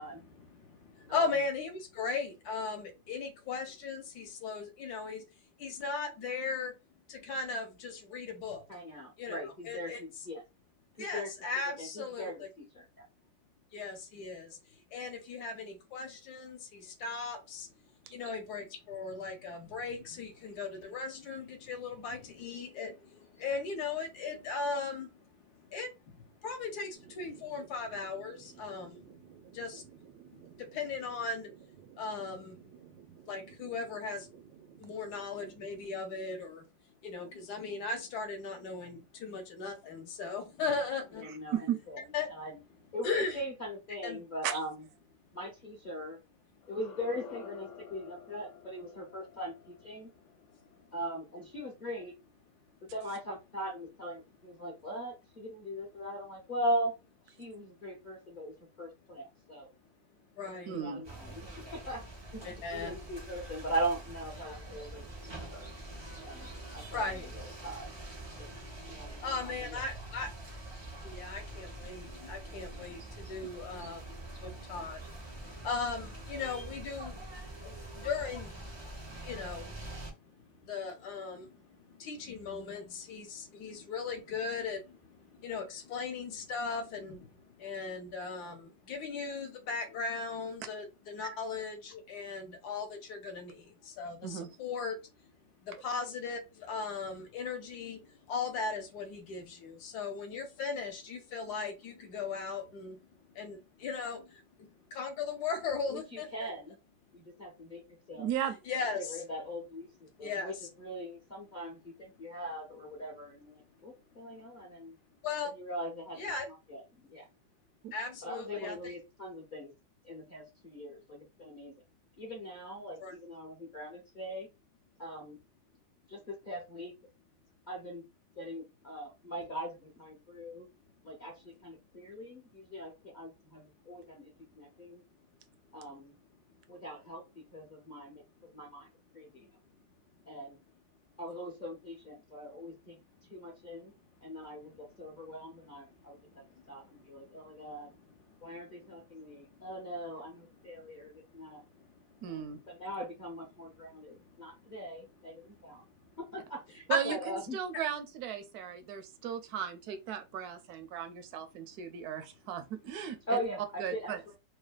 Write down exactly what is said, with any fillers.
Oh man, he was great. Um, any questions, he slows, you know, he's, he's not there to kind of just read a book. Hang out. You know, right. He's it, there to, it's, yeah. He's yes, there to, absolutely. He's there to yes, he is. And if you have any questions, he stops. You know, he breaks for like a break so you can go to the restroom, get you a little bite to eat. And, and you know, it, it, um, it probably takes between four and five hours. Um, just depending on, um, like whoever has more knowledge maybe of it, or, you know, cause I mean, I started not knowing too much of nothing. So, I didn't know anything. I, it was the same kind of thing, but, um, my teacher, it was very synchronistic leading up to that, but it was her first time teaching, um, and she was great, but then when I talked to Pat and was telling, he was like, what, she didn't do this or that, I'm like, well, she was a great person, but it was her first class, so. Right. Hmm. Not and, person, but I don't know if I was right. Oh man, I, I, yeah, I can't wait, I can't wait to do, uh, with Todd. Um, you know, we do during, you know, the um, teaching moments. He's he's really good at, you know, explaining stuff and and um, giving you the background, the the knowledge, and all that you're going to need. So the mm-hmm. support, the positive um, energy, all that is what he gives you. So when you're finished, you feel like you could go out and and you know. Conquer the world. If you can, you just have to make yourself. Yeah. Yes. Get rid of that old belief system, yes. Which is really sometimes you think you have or whatever, and you're like, what's going on? And well, you realize it hasn't yeah, come yet. Yeah. Absolutely. I was able to read tons of things in the past two years. Like it's been amazing. Even now, like right. even though I wasn't grounded today, um, just this past week, I've been getting uh, my guides have been coming through. Like actually kind of clearly. Usually I can't, I have always had an issue connecting um, without help because of my because my mind is crazy, you know. And I was always so impatient, so I always take too much in, and then I would get so overwhelmed, and I, I would just have to stop and be like, oh my god, why aren't they talking to me? Oh no, I'm a failure, this and that. Hmm. But now I've become much more grounded. Not today, that doesn't count. Well, you can still ground today, Sarah. There's still time. Take that breath and ground yourself into the earth. Oh yeah, all good. I did, but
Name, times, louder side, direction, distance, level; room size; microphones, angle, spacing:
voice 1, 0.3-5.3 5.6-6.8 7.1-8.8 9.2-10.0 11.0-12.5 13.7-17.7 18.1-31.5 32.0-32.7 33.3-34.4 34.8-36.7 37.0-41.5 42.1-42.3 43.0-43.4 44.0-44.2 49.9-50.2 50.8-50.9 60.4-60.9 62.4-63.0 65.0-65.1 66.0-66.2 66.5-66.6 66.9-67.3 68.6-68.7 69.2-70.4 71.0-77.2 77.6-78.5 79.1-95.3 95.6-103.1 103.3-106.5 108.5-109.2 110.2-110.5 115.2-115.5 116.2-116.5 117.9-118.9 123.0-123.1 143.2-143.4 144.2-144.4 145.1-145.6 145.9-147.9 148.2-149.7 150.6-151.1 151.4-152.4 153.9-154.7 155.4-156.2 156.9-157.0 157.7-157.8, left 4 dB, 70° left, 1.2 m, -38 dB
voice 2, 8.7-10.4 11.0-11.3 11.8-12.4 12.7-13.0 41.2-42.0 42.3-42.6 42.9-44.8 45.3-46.2 46.7-50.1 50.9-52.1 52.9-56.9 57.3-59.7 60.8-62.0 62.3-62.4 62.7-65.7 66.2-67.9 68.4-68.5 68.9-69.2 69.6-69.8 105.9-106.8 107.1-107.8 108.1-108.3 109.0-115.0 115.5-116.8 117.1-117.2 118.2-119.7 120.0-121.7 122.2-124.5 125.0-125.4 126.1-126.9 127.7-128.0 128.4-130.7 131.0-134.3 134.6-135.0 135.7-136.1 136.7-137.2 137.5-138.9 139.1-139.5 140.3-140.6 141.2-143.0 143.3-143.9 144.2-146.2 146.7-147.9 148.4-151.6 152.3-155.8 156.2-157.6 163.3-164.2, equal, 45° left, 0.6 m, -40 dB
sound 1, 26.9-35.8, right 9 dB, 90° right, 1.4 m, -56 dB
sound 2, 46.6-51.5, left 6 dB, 85° left, 0.6 m, -52 dB
voice 3, 60.7-61.0 94.2-94.5 108.1-108.6 117.8-117.9 152.2-152.6 156.9-163.4 163.8-164.2, right 9 dB, 70° right, 0.9 m, -36 dB
sound 3, 61.0-80.1, right 1 dB, 45° right, 0.3 m, -45 dB
3.2 x 2.1 x 2.2 m
omnidirectional pair, 1.9 m